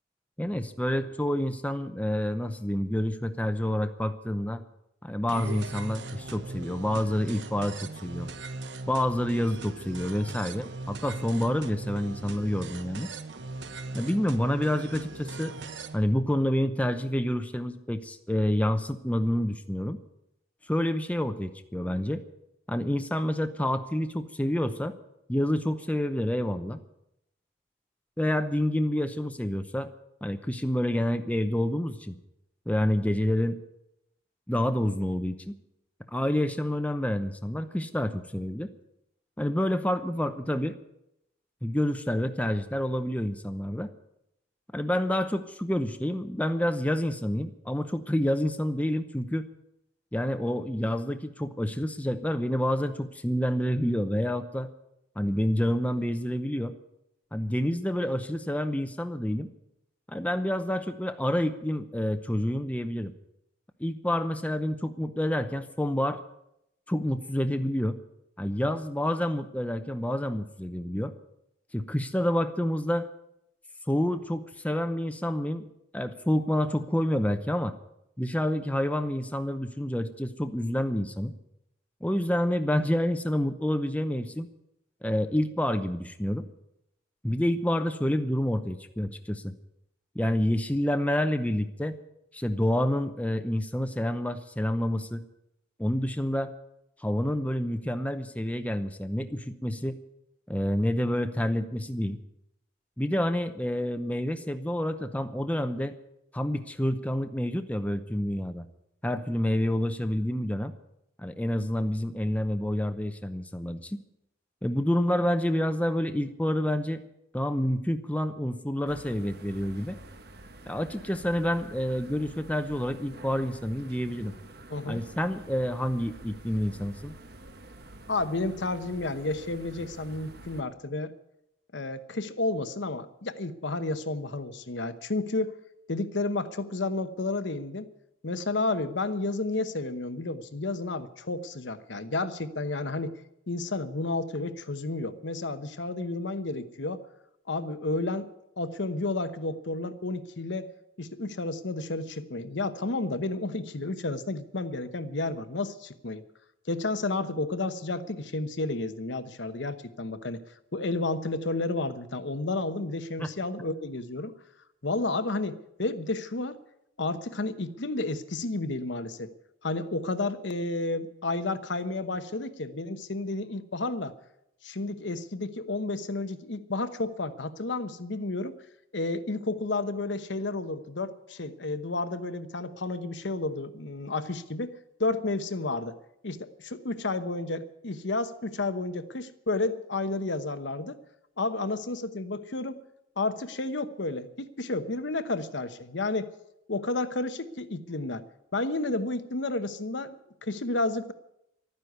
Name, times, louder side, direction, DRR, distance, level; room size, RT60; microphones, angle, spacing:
voice 1, 0.4-4.6 5.0-8.3 8.9-13.1 13.9-15.5 15.9-20.0 20.7-22.2 22.7-25.0 25.3-26.8 28.2-29.9 30.2-32.2 32.7-33.6 34.5-35.5 36.1-38.7 39.4-40.8 41.6-43.9 44.7-49.5 50.1-54.7 55.2-56.7 57.3-59.5 60.1-63.1 63.8-66.2 66.9-68.0 68.4-71.1 71.7-73.1 73.9-75.7 75.9-77.7 78.2-81.3 82.0-84.5 85.0-86.5 87.2-89.5 90.1-92.0 92.3-95.2 95.8-96.5 97.0-100.0 100.5-102.2 103.0-105.9 106.3-108.6 109.0-110.7 111.2-114.0 114.6-117.0 117.3-120.0 120.7-124.4 124.9-127.2 163.2-163.3, left 1 dB, 5° left, 8 dB, 0.7 m, -28 dB
sound 1, 5.3-15.9, right 3 dB, 70° right, 1.1 m, -39 dB
sound 2, 118.9-130.6, right 2 dB, 55° right, 1.2 m, -48 dB
voice 2, 124.7-125.0 128.1-131.1 131.7-135.6 135.9-137.9 138.2-143.2 143.5-147.0 147.5-148.3 148.6-150.7 151.0-156.2 156.7-160.4 160.7-164.3 164.8-166.6 167.0-169.3 169.6-174.1 174.6-178.6 178.9-184.7 185.0-186.0 186.2-191.0 191.4-192.8 193.2-196.3 196.7-198.2 198.5-201.1, left 2 dB, 70° left, 11 dB, 1.0 m, -31 dB
13.0 x 9.8 x 9.3 m, 0.81 s
head